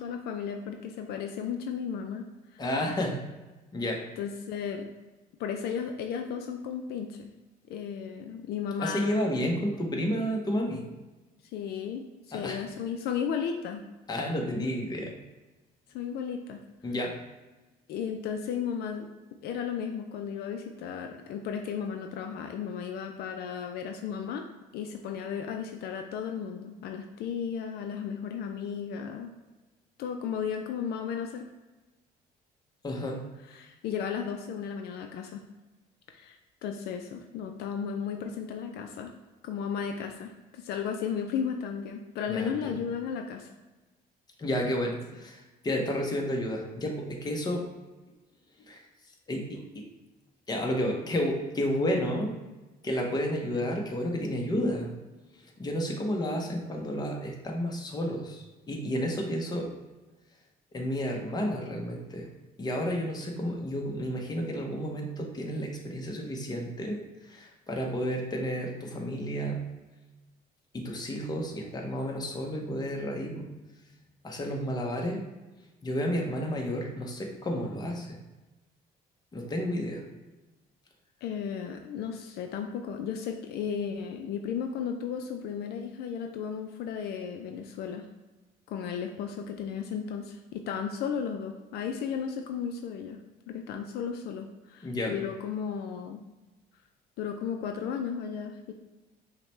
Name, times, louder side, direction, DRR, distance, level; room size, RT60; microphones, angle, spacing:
voice 1, 0.0-2.6 4.2-4.9 5.4-7.3 7.7-9.3 11.5-13.8 15.9-16.6 17.9-19.1 19.4-24.5 24.7-29.3 30.0-31.5 33.0-33.1 33.5-35.4 36.1-39.1 39.4-43.5 81.2-88.1 88.7-93.2 93.5-96.2 97.2-98.7, left 7 dB, 70° left, 5 dB, 0.4 m, -34 dB
voice 2, 2.6-3.2 3.7-4.0 8.8-10.8 12.3-12.6 14.1-15.1 16.8-17.1 32.8-33.2 42.3-42.7 44.4-47.7 48.7-48.9 49.3-49.9 50.5-52.4 52.8-54.9 55.6-59.7 60.7-62.3 62.6-67.0 67.3-69.6 70.7-73.5 74.2-75.2 75.8-78.2 79.3-80.0 94.8-95.2, equal, 25° left, 0 dB, 0.8 m, -31 dB
5.6 x 2.2 x 3.2 m, 1.1 s
cardioid pair, 110°, 17 cm